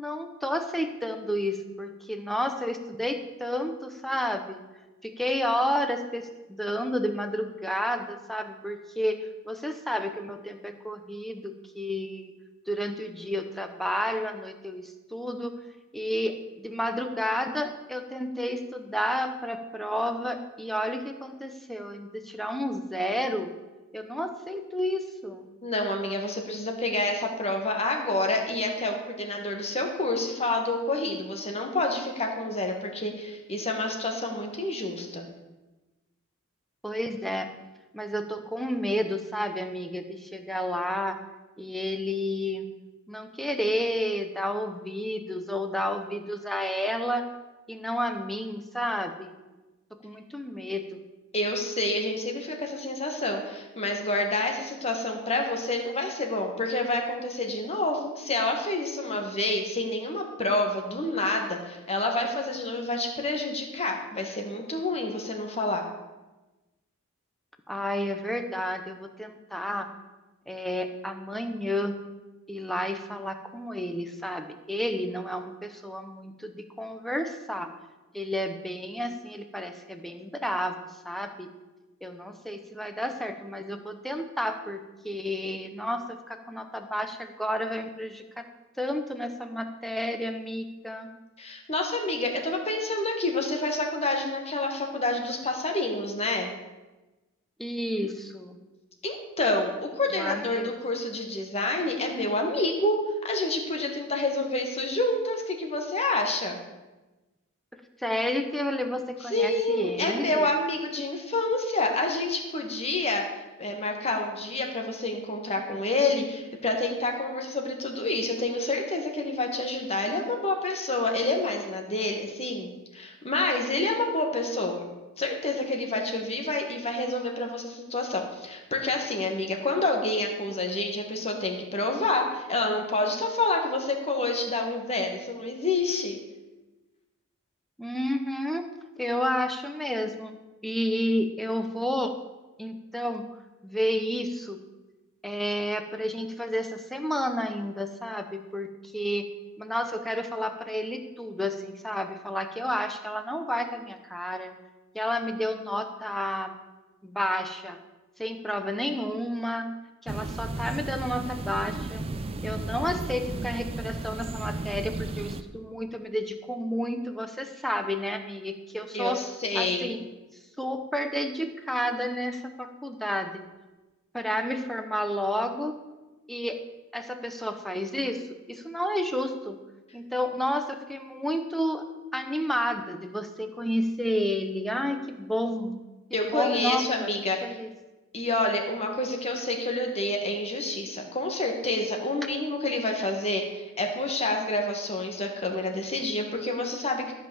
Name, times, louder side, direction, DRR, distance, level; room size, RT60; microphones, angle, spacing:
voice 1, 0.0-4.7 5.0-9.2 9.4-12.3 12.7-15.6 15.9-23.5 23.9-25.5 36.8-37.5 37.9-41.2 41.6-42.6 43.1-47.3 47.7-49.4 50.0-51.0 67.7-69.9 70.5-72.0 72.5-77.7 78.1-80.8 81.0-81.5 82.0-88.4 88.8-91.1 97.6-98.6 100.1-100.7 108.0-110.5 137.8-138.6 139.0-140.3 140.6-142.1 142.6-143.2 143.6-144.6 145.2-149.3 149.6-154.5 154.9-156.6 157.0-157.8 158.2-159.7 160.0-162.1 162.4-169.2 169.5-170.0 170.6-173.4 174.1-175.7 176.3-176.6 176.9-179.6 179.9-181.8 182.1-185.8 186.3-187.1 187.4-187.7, equal, ahead, 6 dB, 0.9 m, -31 dB
voice 2, 25.6-35.3 51.3-65.8 91.4-96.5 99.0-106.6 109.3-113.2 113.6-124.8 125.2-136.2 168.9-170.0 186.1-187.6 188.1-197.1, left 2 dB, 30° left, 3 dB, 1.6 m, -28 dB
sound 1, 160.1-165.4, right 2 dB, 25° right, 0.5 m, -34 dB
13.5 x 5.6 x 7.0 m, 1.1 s
head